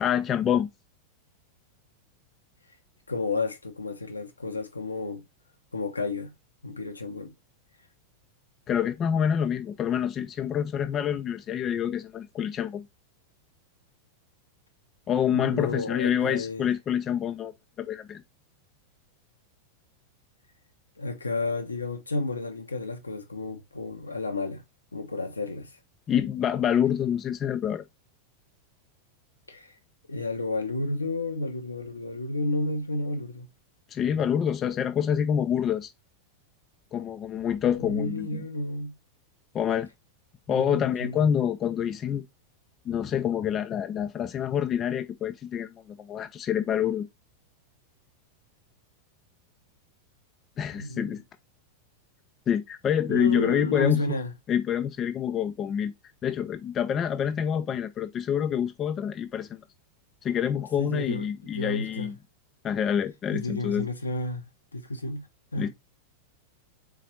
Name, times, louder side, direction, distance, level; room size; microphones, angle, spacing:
voice 1, 0.0-0.7 8.7-12.8 15.1-17.5 17.8-18.2 26.1-27.8 33.9-35.9 36.9-38.4 39.5-39.9 40.5-42.2 42.9-47.1 50.6-51.2 52.5-54.0 54.5-55.9 56.2-59.6 60.2-62.2 62.6-63.9 65.6-65.7, left 8 dB, 25° left, 0.4 m, -27 dB
voice 2, 3.1-5.2 5.7-6.3 6.6-7.3 15.2-16.7 21.0-24.6 24.9-25.7 29.5-29.7 30.1-33.5 37.8-38.9 40.5-41.4 50.7-51.2 53.1-54.3 60.8-61.3 61.5-62.1 63.3-65.3 65.5-65.7, left 2 dB, 80° left, 0.8 m, -31 dB
4.0 x 3.9 x 2.9 m
figure-of-eight pair, 90°, 0 cm